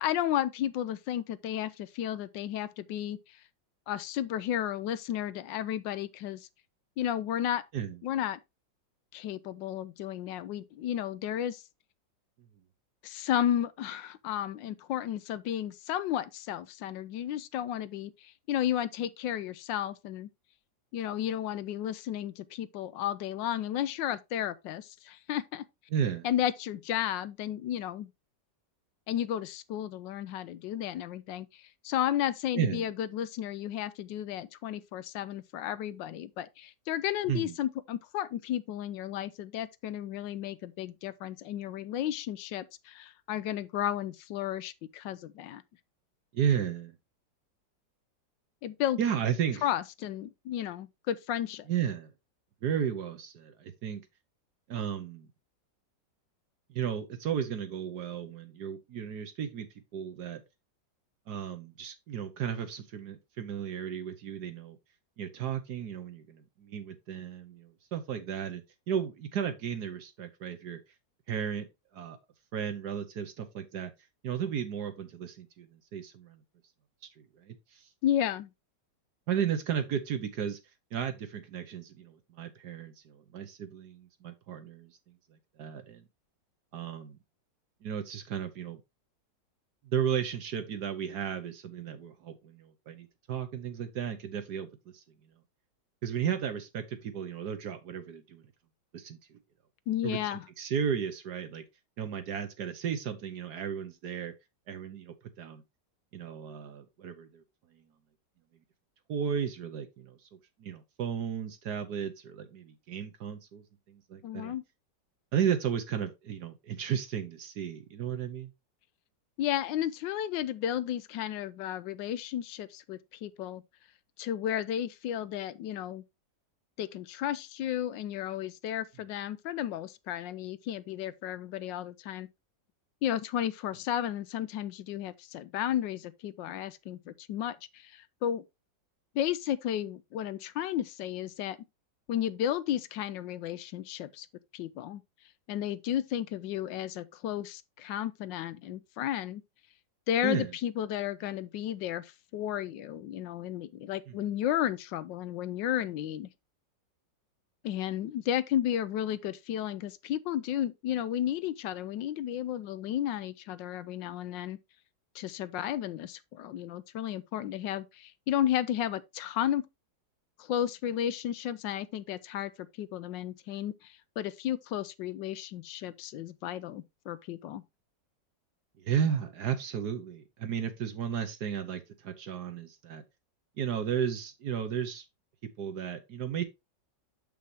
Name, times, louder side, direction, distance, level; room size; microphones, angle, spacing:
voice 1, 0.0-3.2 3.9-6.5 7.0-7.6 8.0-8.4 9.1-11.6 13.0-20.3 20.9-25.7 26.2-28.1 29.1-45.6 48.6-49.0 49.6-51.7 78.0-78.5 99.9-100.4 114.2-114.6 119.4-123.6 124.2-126.0 126.8-132.3 133.0-138.4 139.1-141.6 142.1-144.3 144.5-145.0 145.5-149.4 150.1-156.3 157.6-164.6 165.1-169.6 170.4-177.6, left 11 dB, 85° left, 1.3 m, -33 dB
voice 2, 25.9-26.3 32.5-32.9 37.3-37.5 46.3-46.9 49.0-49.6 51.7-52.1 52.6-54.0 54.7-55.3 56.7-59.7 59.9-60.4 61.3-64.8 65.2-70.8 71.3-71.7 71.9-72.2 72.5-73.9 74.2-76.4 77.4-77.6 79.3-80.6 80.9-84.9 85.6-86.0 86.7-87.2 87.8-88.8 89.8-95.0 96.0-98.4 98.9-99.2 100.0-101.6 102.0-104.3 104.7-105.6 106.1-107.4 109.1-110.2 110.6-114.5 115.3-118.5 150.2-150.5 154.1-154.2 178.8-183.0 183.6-185.0 185.6-186.4, right 8 dB, 65° right, 1.6 m, -34 dB
7.5 x 5.6 x 3.4 m
omnidirectional pair, 2.0 m